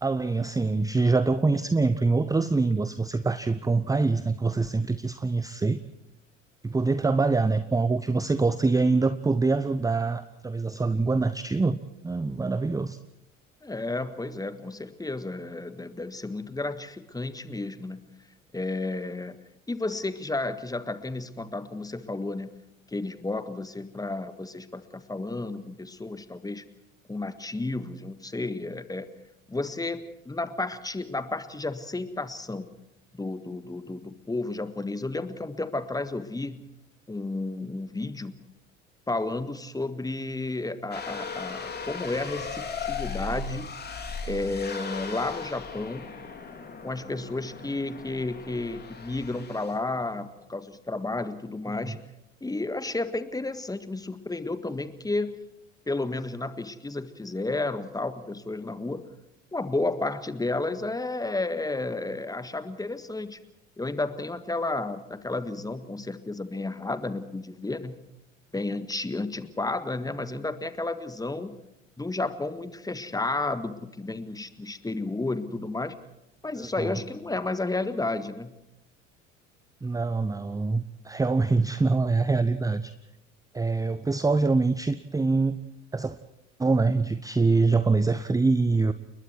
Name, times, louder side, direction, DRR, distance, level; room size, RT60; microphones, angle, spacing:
voice 1, 0.0-5.8 6.6-13.0 76.6-76.9 79.8-82.9 83.5-85.6 85.9-86.2 86.6-88.9, right 3 dB, 10° right, 13 dB, 0.9 m, -24 dB
voice 2, 13.6-18.1 18.5-19.4 19.7-22.5 22.9-26.6 27.1-29.1 29.5-32.7 33.1-36.7 37.1-38.3 39.1-43.7 44.2-46.1 46.8-52.0 52.4-55.4 55.9-59.1 59.5-63.4 63.8-68.0 68.5-71.6 72.0-76.0 76.4-78.6, left 2 dB, 10° left, 12 dB, 1.7 m, -32 dB
sound 1, 40.9-49.8, left 4 dB, 25° left, 3.8 m, -37 dB
29.5 x 21.0 x 4.6 m, 0.90 s
figure-of-eight pair, 65°, 39 cm